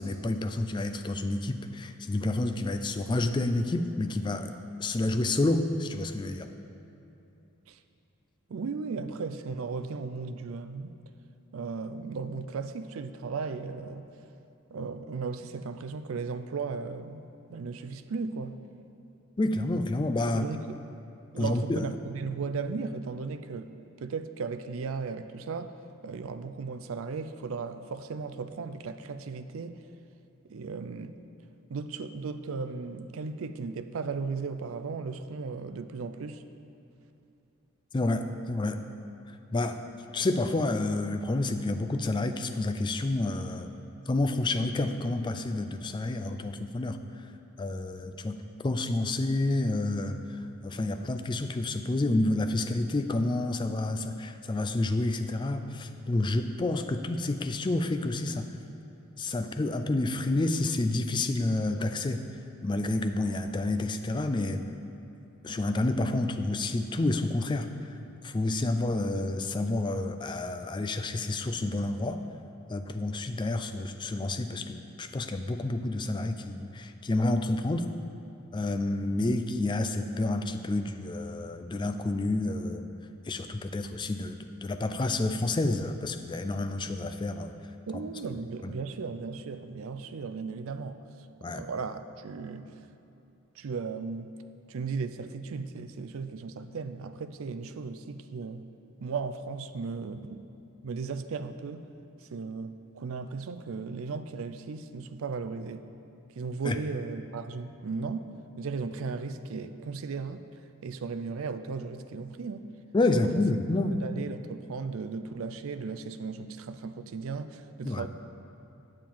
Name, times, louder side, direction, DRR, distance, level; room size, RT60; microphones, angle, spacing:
voice 1, 0.0-4.5 4.8-6.5 19.4-20.5 21.4-21.9 37.9-38.8 39.5-39.8 40.1-43.7 44.1-47.0 47.6-48.4 48.6-50.2 50.6-58.5 59.2-62.2 62.6-64.6 65.4-67.7 68.2-72.2 72.7-77.9 78.5-83.0 83.3-87.5 87.9-88.0 88.6-88.7 91.4-91.6 106.6-106.8 112.9-114.0 117.8-118.0, left 2 dB, 20° left, 7 dB, 0.3 m, -29 dB
voice 2, 8.5-10.9 11.5-14.1 14.7-17.2 17.5-18.6 20.4-20.8 21.3-23.7 24.0-25.8 26.0-29.8 30.4-31.1 31.7-36.4 87.9-91.0 91.5-92.7 93.6-94.3 94.7-98.7 99.0-100.5 100.8-101.9 102.3-105.9 106.3-110.4 110.8-112.7 113.1-113.4 113.9-118.1, right 4 dB, 65° right, 11 dB, 0.4 m, -36 dB
8.7 x 7.3 x 4.6 m, 2.8 s
head